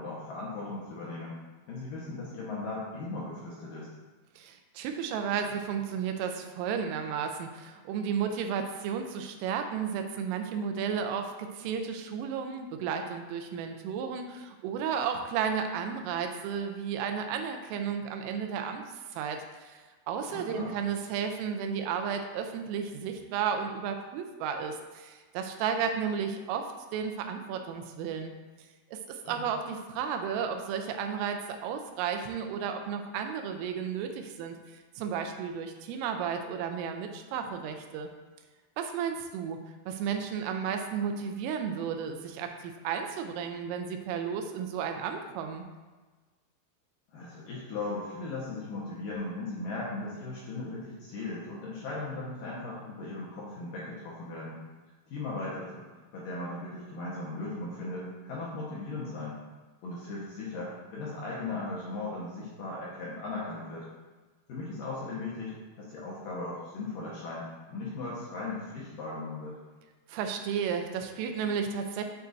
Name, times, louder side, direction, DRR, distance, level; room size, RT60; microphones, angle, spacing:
voice 1, 0.0-1.3 1.7-3.9 20.3-20.7 29.2-29.5 47.1-54.6 55.1-59.4 59.8-63.8 64.5-69.5, left 2 dB, 70° left, -6 dB, 2.0 m, -38 dB
voice 2, 4.4-18.8 19.1-28.3 28.9-38.1 38.8-45.7 70.1-72.0, right 7 dB, 90° right, 5 dB, 3.3 m, -33 dB
9.1 x 8.0 x 2.7 m, 1.3 s
omnidirectional pair, 5.9 m